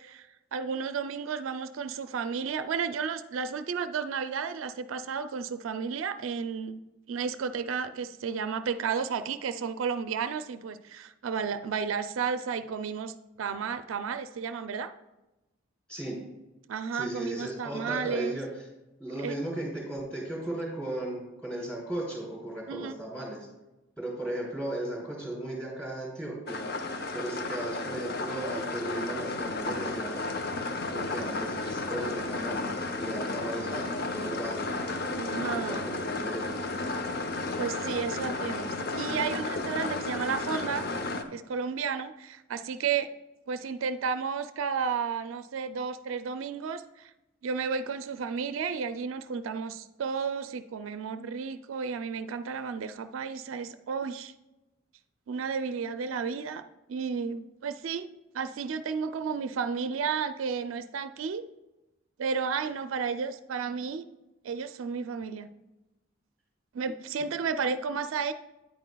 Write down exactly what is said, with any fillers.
Algunos domingos vamos con su familia. Bueno, yo los, las últimas dos navidades las he pasado con su familia en una discoteca que se llama Pecados aquí, que son colombianos y pues a baila- bailar salsa y comimos tama- tamales, se llaman, ¿verdad? Ajá, sí, sí, esa comimos es otra tradición. tamales. Lo Eh, mismo que te conté que ocurre con, con el sancocho, ocurre con los ujú. tamales. Pero, por ejemplo, el sancocho es muy de acá de Antioquia. Pero si te vas, por ejemplo, al Tolima, las familias de allá, lo que hacen es cogen tamales y le dan tamales a, a todos los lados. Es Ah, súper curioso. pues sí, eso hacemos. Y hay un restaurante que se llama La Fonda, que es colombiano, así que pues intentamos cada, no sé, dos, tres domingos, yo me voy con su familia y allí nos juntamos todos y comemos rico y a mí me encanta la bandeja paisa, es hoy una debilidad de la vida y pues sí, así yo tengo como mi familia que no está aquí, pero ay, no, para ellos, para mí, ellos son mi familia. Me siento que me parezco más a ellos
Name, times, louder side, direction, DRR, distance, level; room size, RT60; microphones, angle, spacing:
voice 1, 0.0-6.8 7.1-14.9 16.7-18.4 19.2-19.4 22.7-23.0 35.1-35.9 37.6-40.9 41.3-43.1 43.5-47.1 47.4-54.3 55.3-56.6 56.9-58.1 58.3-61.4 62.2-64.1 64.4-65.5 66.7-68.3, right 6 dB, 85° right, 10 dB, 0.4 m, -32 dB
voice 2, 16.9-18.5 19.0-23.4 24.0-26.6 27.1-30.2 30.9-34.7 35.5-36.7, right 1 dB, 5° left, -4 dB, 3.1 m, -36 dB
sound 1, 26.5-41.2, left 3 dB, 50° left, 0.6 m, -33 dB
9.3 x 9.0 x 2.3 m, 1.0 s
head